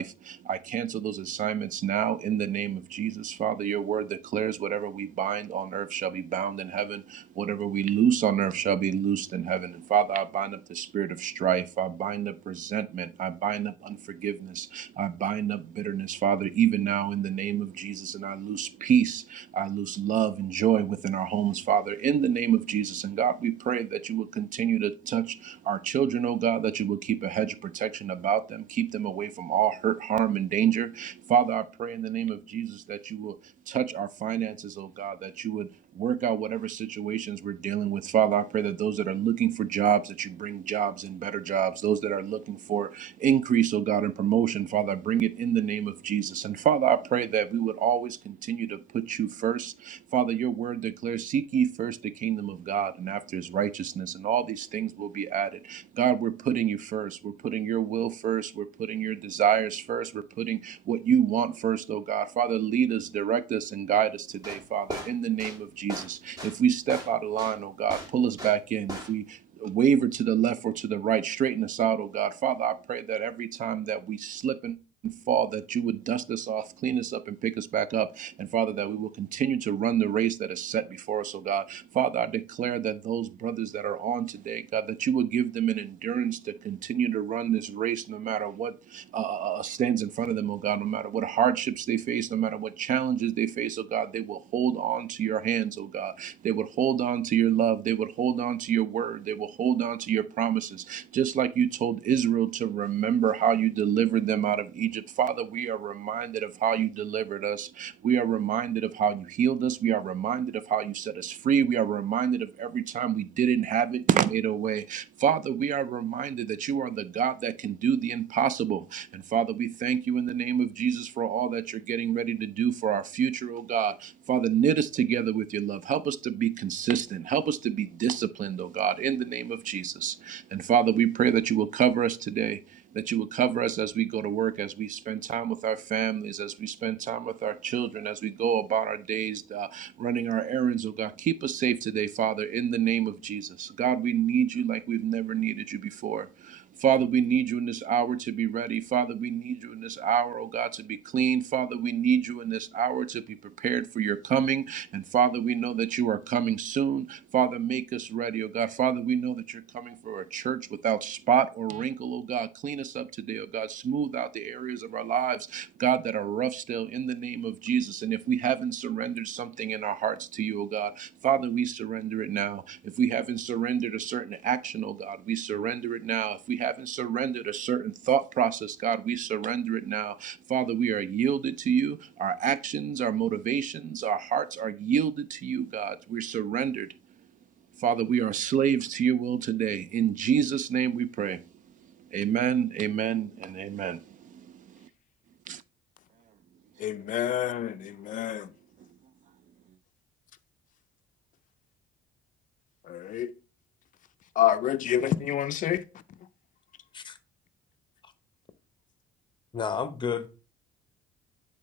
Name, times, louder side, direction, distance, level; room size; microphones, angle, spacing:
voice 1, 0.0-33.4 33.7-35.7 35.9-74.8 75.0-186.9 187.8-191.4 192.1-194.6 195.5-195.6, right 9 dB, 50° right, 0.4 m, -28 dB
sound 1, 64.3-68.6 68.9-69.3, left 1 dB, 20° right, 2.2 m, -37 dB
voice 2, 196.8-198.5 202.9-203.3 204.4-205.8, left 11 dB, 50° left, 0.4 m, -27 dB
voice 3, 209.5-210.3, left 6 dB, 30° left, 0.8 m, -31 dB
9.3 x 4.0 x 3.1 m
cardioid pair, 110°, 17 cm